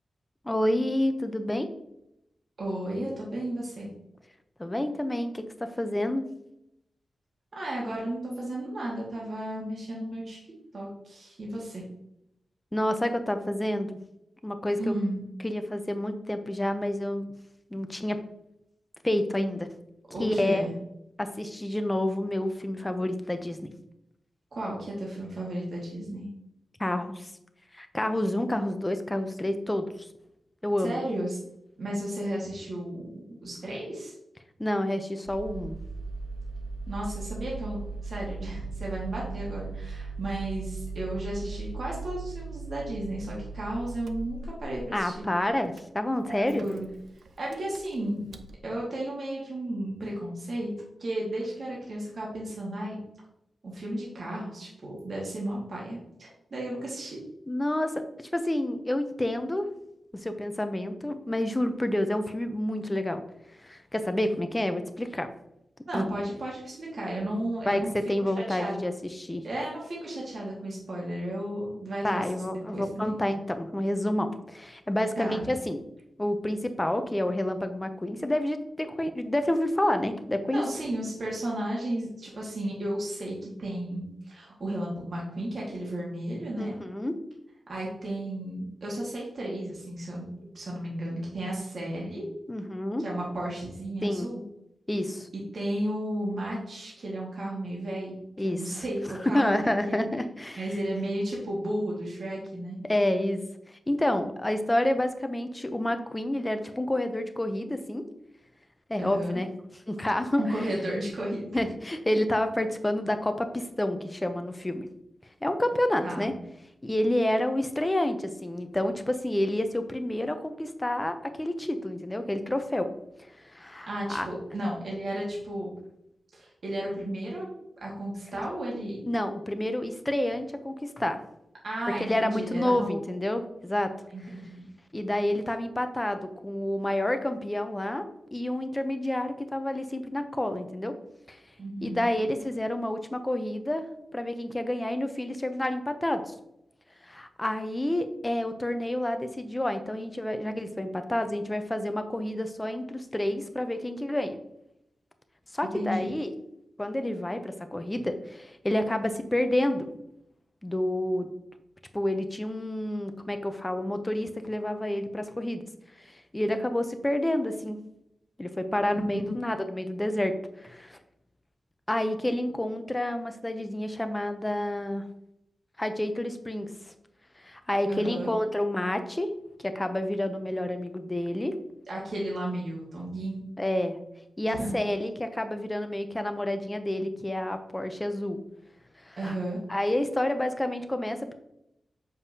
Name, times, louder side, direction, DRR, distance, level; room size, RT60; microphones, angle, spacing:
voice 1, 0.4-1.7 4.6-5.5 5.8-6.2 12.7-14.0 14.4-15.0 15.4-17.3 17.7-18.2 19.0-19.7 20.2-20.6 21.2-23.7 26.8-27.3 27.7-29.9 30.6-31.0 34.6-35.8 44.9-46.6 57.5-58.0 58.3-59.7 60.1-63.2 63.6-65.3 65.9-66.1 67.3-67.8 68.1-69.4 72.0-75.8 76.2-80.6 86.6-87.2 92.5-93.0 94.0-94.3 94.9-95.3 98.4-100.6 102.9-103.4 103.9-108.0 108.9-109.5 109.9-110.4 111.5-114.8 115.4-116.3 116.8-122.9 123.5-124.3 129.0-131.2 132.0-133.9 134.9-138.0 138.3-140.9 141.3-141.4 141.8-143.9 144.1-146.3 147.0-154.4 155.5-156.3 156.8-159.9 160.6-161.3 161.9-165.6 166.1-167.8 168.4-171.0 171.9-175.0 175.8-176.7 177.4-179.3 179.6-181.5 183.6-184.0 184.4-188.4 189.1-189.3 189.7-191.3, left 1 dB, 15° left, 7 dB, 0.5 m, -29 dB
voice 2, 2.6-3.9 7.5-10.4 10.7-11.8 14.8-15.2 20.1-20.7 24.5-26.3 30.8-31.4 31.8-34.1 36.9-45.3 46.4-46.9 47.4-48.2 48.6-50.7 51.0-53.0 53.6-57.2 65.9-67.9 68.4-68.8 69.4-72.2 72.7-73.2 75.2-75.4 80.5-86.8 87.7-90.3 90.5-92.3 93.0-94.4 95.3-98.1 98.4-99.5 99.9-100.0 100.6-102.8 109.0-109.4 110.4-111.4 116.0-116.3 123.9-125.7 126.3-127.5 127.8-129.0 131.6-133.0 134.1-134.7 141.6-142.0 155.7-156.1 168.9-169.3 177.9-178.3 181.9-183.4 184.5-184.8 189.2-189.6, right 1 dB, 50° right, -4 dB, 1.6 m, -33 dB
Engine starting, 35.3-48.6, right 3 dB, 75° right, 0.5 m, -38 dB
6.9 x 5.4 x 2.7 m, 0.80 s
wide cardioid pair, 155°, 0 cm